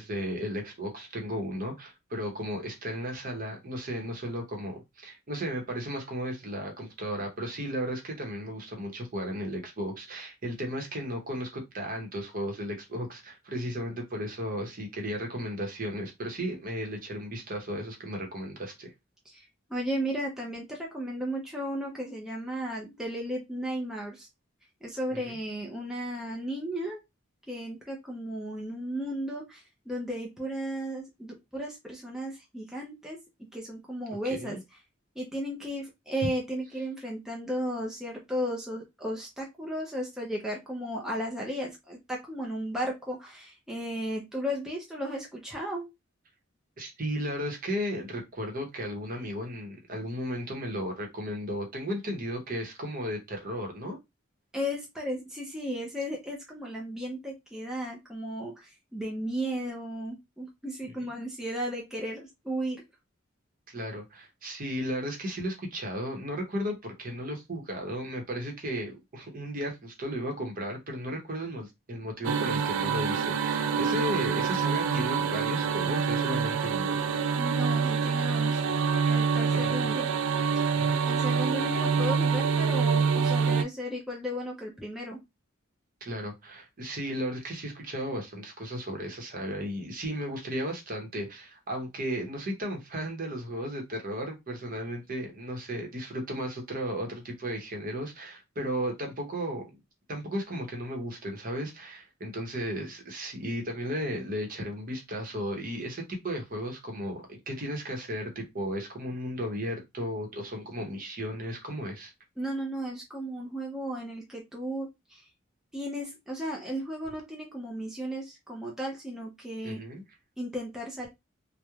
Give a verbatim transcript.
del Xbox tengo uno, pero como está en la sala, no sé, no suelo como, no sé, me parece más cómodo es la computadora, pero sí, la verdad es que también me gusta mucho jugar en el Xbox. El tema es que no conozco tantos juegos del Xbox, precisamente por eso sí quería recomendaciones, pero sí, me le echaré un vistazo a esos que me recomendaste. Oye, mira, también te recomiendo mucho uno que se llama The Lilith Nightmares. Es Ujú. sobre una niña que entra como en un mundo donde hay puras, du- puras personas gigantes y que son como Ok, obesas y tienen que, ir- eh, tienen que ir enfrentando ciertos o- obstáculos hasta llegar como a las salidas. Está como en un barco. Eh, ¿tú lo has visto? ¿Lo has escuchado? sí, la verdad es que recuerdo que algún amigo en algún momento me lo recomendó. Tengo entendido que es como de terror, ¿no? Es parec- sí, sí, ese es como el ambiente que da, como de miedo, sí, como Ujú. ansiedad de querer huir. Claro, sí, la verdad es que sí lo he escuchado. No recuerdo por qué no lo he jugado. Me parece que un día justo lo iba a comprar, pero no recuerdo el, mo- el motivo por el que no lo hice. Ese, esa saga tiene varios juegos, o es solamente uno. No, sí tiene dos. Y ahorita el segundo. El segundo no me lo puedo jugar, pero, o sea, debe ser igual de bueno que el primero. Claro, sí, la verdad es que sí he escuchado bastantes cosas sobre esa saga y sí, me gustaría bastante, aunque no soy tan fan de los juegos de terror, personalmente, no sé, disfruto más otro, otro tipo de géneros, pero tampoco, tampoco es como que no me gusten, ¿sabes? Entonces, sí, también le, le echaré un vistazo y ese tipo de juegos como, ¿qué tienes que hacer? Tipo, ¿es como un mundo abierto o son como misiones? ¿Cómo es? No, no, no, es como un juego en el que tú tienes, o sea, el juego no tiene como misiones como tal, sino que Ujú. intentar salir.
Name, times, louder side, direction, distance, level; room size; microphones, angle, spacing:
voice 1, 0.0-18.9 25.1-25.4 34.2-34.6 46.8-54.0 60.8-60.9 63.7-77.0 79.5-79.8 80.7-81.0 81.3-81.4 86.0-99.8 100.1-112.1 119.6-120.0, equal, 45° right, 0.8 m, -35 dB
voice 2, 19.3-24.3 24.8-27.0 27.5-33.2 33.5-34.6 35.2-45.9 54.5-62.8 77.4-78.6 79.1-80.1 81.0-85.2 112.4-115.2 115.7-119.8 120.4-121.1, equal, 5° right, 0.4 m, -35 dB
sound 1, 72.2-83.6, right 6 dB, 90° right, 0.3 m, -26 dB
3.0 x 2.1 x 2.3 m
head